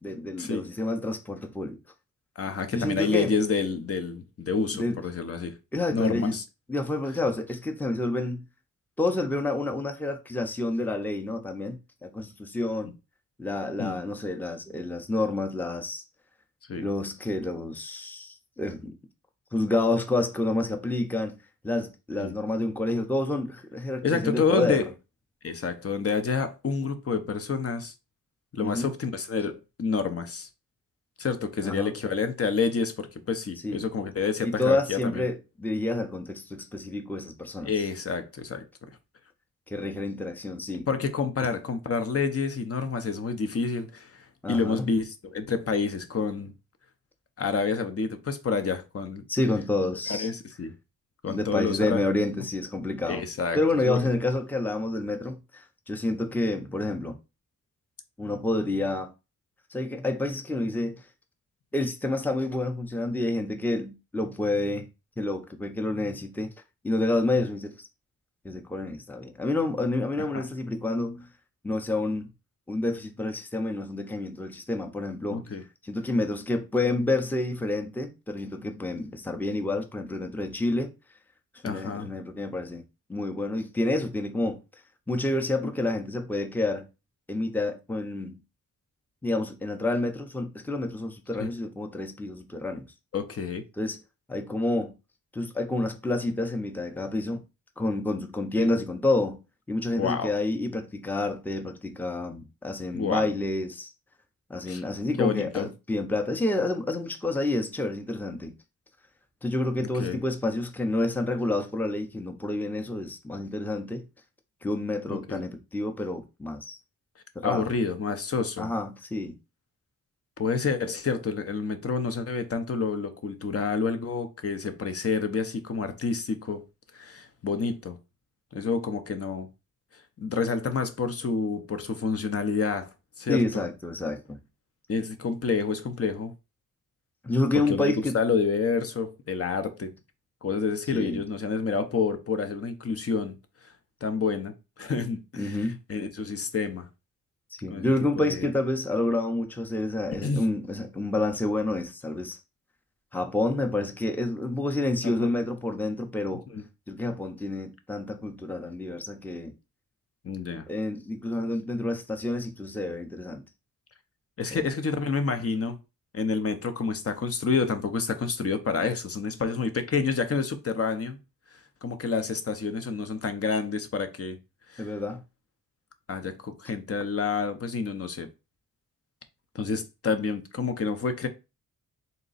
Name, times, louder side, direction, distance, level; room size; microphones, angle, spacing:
voice 1, 0.0-1.8 2.7-3.3 4.7-5.0 5.7-6.4 6.7-8.5 9.0-12.9 13.4-16.0 16.8-18.9 19.5-21.4 21.6-24.8 28.6-28.9 31.6-31.9 33.6-33.9 34.4-37.7 39.7-40.9 44.4-44.9 49.3-50.3 51.3-53.2 53.5-57.2 58.2-59.1 59.7-61.0 61.7-64.9 65.2-66.5 66.8-67.9 68.4-71.3 71.6-72.3 72.7-75.4 75.8-80.9 81.6-82.8 83.1-84.6 85.1-86.9 87.3-88.4 89.2-92.8 93.8-94.0 94.3-94.9 95.3-97.4 97.8-99.4 99.7-103.9 104.5-108.5 109.4-114.1 114.6-116.8 117.4-117.7 118.6-119.4 133.3-134.4 137.2-138.2 140.9-141.2 145.4-145.8 147.5-152.4 153.1-156.4 156.9-159.5 160.7-163.4 164.5-164.6 174.8-175.2, left 2 dB, 5° left, 0.6 m, -29 dB
voice 2, 2.4-5.6 5.9-6.4 13.8-14.0 16.7-16.9 22.2-22.3 24.0-24.9 25.4-27.9 28.5-30.5 31.2-35.2 37.7-38.6 40.9-46.5 47.4-49.2 50.1-50.7 51.2-52.0 53.1-53.6 53.8-54.0 70.2-70.4 75.3-75.6 81.6-82.1 91.4-91.5 93.1-93.6 98.6-98.7 99.9-100.3 102.9-103.3 104.7-104.8 105.2-105.7 109.8-110.2 115.1-115.4 117.4-118.7 120.4-126.6 126.9-128.0 128.5-129.5 130.2-132.9 133.2-133.6 134.9-136.3 137.5-139.9 140.4-143.4 144.0-145.6 145.9-146.9 147.7-148.5 150.2-150.4 155.0-155.3 156.5-156.6 160.2-160.7 164.4-165.8 166.1-171.2 171.8-174.4 174.7-174.9 176.1-178.3 179.5-181.3, left 5 dB, 45° left, 0.7 m, -28 dB
4.0 x 2.2 x 4.0 m
cardioid pair, 70°, 34 cm